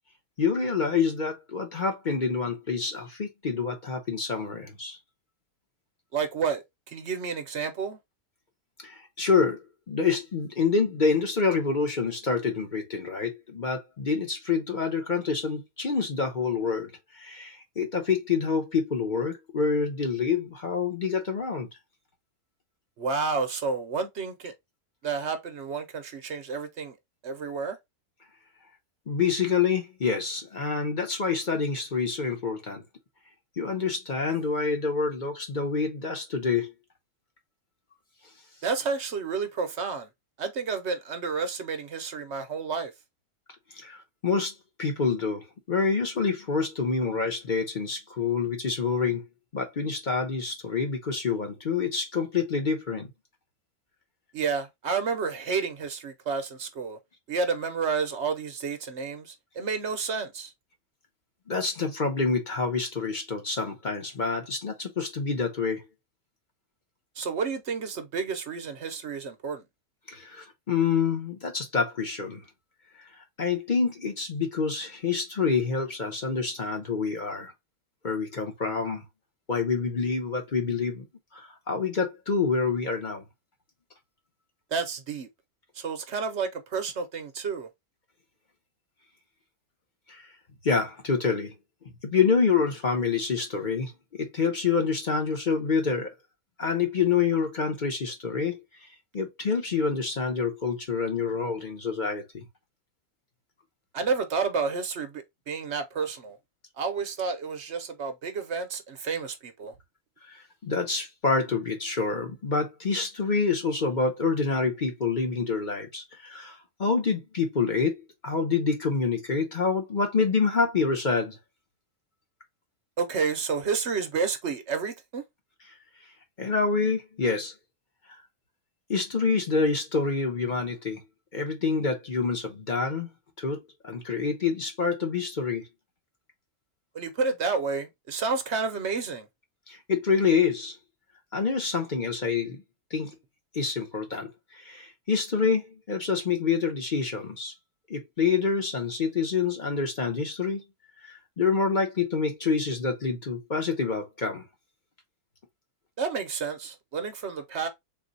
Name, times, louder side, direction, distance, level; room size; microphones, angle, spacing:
voice 1, 0.4-5.0 8.8-9.6 9.9-21.7 29.1-32.8 33.6-36.7 43.7-44.5 44.8-49.2 49.5-53.1 61.5-65.8 70.1-72.4 73.4-77.5 78.0-79.0 79.5-81.0 81.3-83.2 90.1-90.3 90.6-91.5 92.0-93.9 94.2-96.1 96.6-98.6 99.1-102.5 110.3-118.0 118.2-121.4 126.4-127.5 128.9-131.0 131.3-133.1 133.4-135.7 139.7-140.8 141.3-142.6 142.9-143.1 143.5-147.5 147.9-150.6 151.1-154.4, left 5 dB, 35° left, 0.9 m, -27 dB
voice 2, 6.1-8.0 23.0-24.5 25.0-26.9 27.2-27.8 38.6-40.1 40.4-42.9 54.3-57.0 57.3-60.5 67.2-69.6 84.7-85.3 85.8-87.7 103.9-106.4 106.8-109.7 123.0-125.2 136.9-139.3 156.0-157.7, right 5 dB, 55° right, 0.8 m, -30 dB
3.8 x 2.7 x 3.9 m
omnidirectional pair, 1.7 m